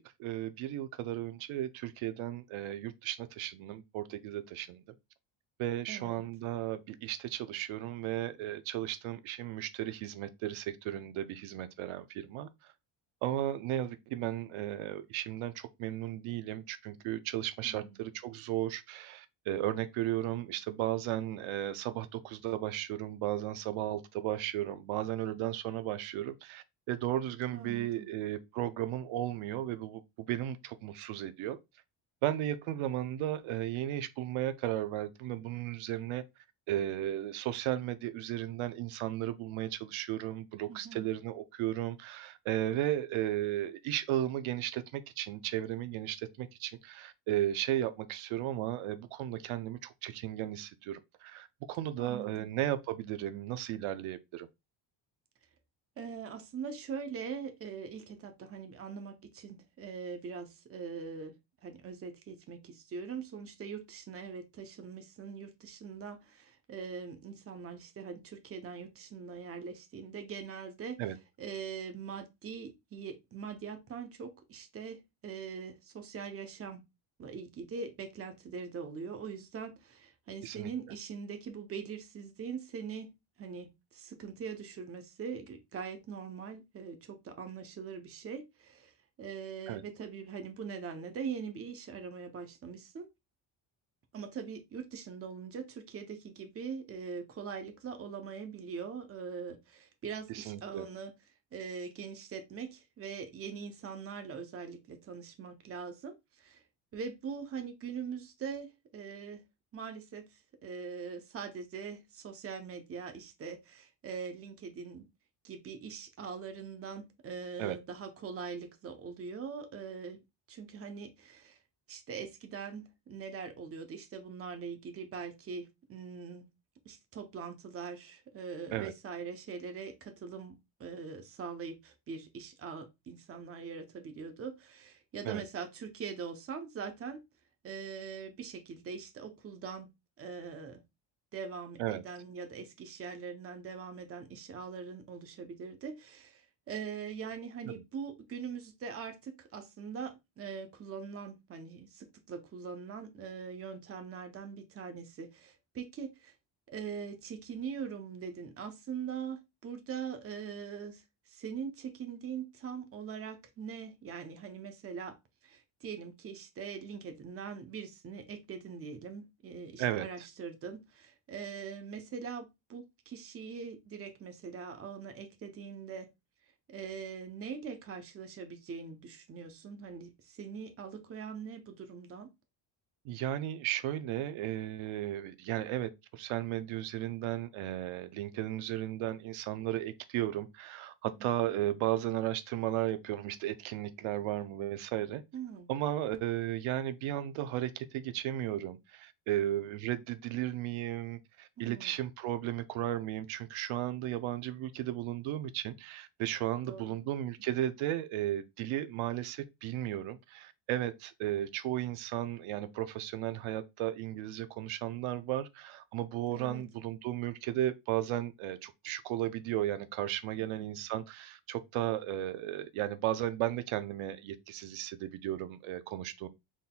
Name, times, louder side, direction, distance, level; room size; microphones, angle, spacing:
voice 1, 0.0-4.8 5.6-12.5 13.2-31.6 32.2-36.2 36.7-54.5 71.0-71.2 80.4-80.7 89.7-89.8 100.3-100.9 117.6-117.8 128.7-128.9 135.2-135.4 141.8-142.0 147.7-147.8 169.8-170.1 183.1-195.2 195.7-226.3, right 13 dB, 85° right, 0.6 m, -35 dB
voice 2, 5.9-6.2 17.6-18.0 27.5-28.1 40.7-41.1 52.0-52.5 56.0-61.3 61.6-71.0 71.4-76.8 77.2-83.1 83.4-93.1 94.1-101.1 101.5-106.6 106.9-109.4 109.7-115.1 115.4-120.2 120.5-121.6 121.9-126.4 126.9-137.2 137.6-139.9 140.2-140.8 141.3-156.3 156.7-165.2 165.4-176.1 176.7-182.3 191.0-191.3 195.3-195.7 201.6-202.0 206.6-207.0 216.3-216.6 220.6-220.7, right 6 dB, 30° right, 0.6 m, -42 dB
4.1 x 3.6 x 2.2 m
cardioid pair, 160°, 48 cm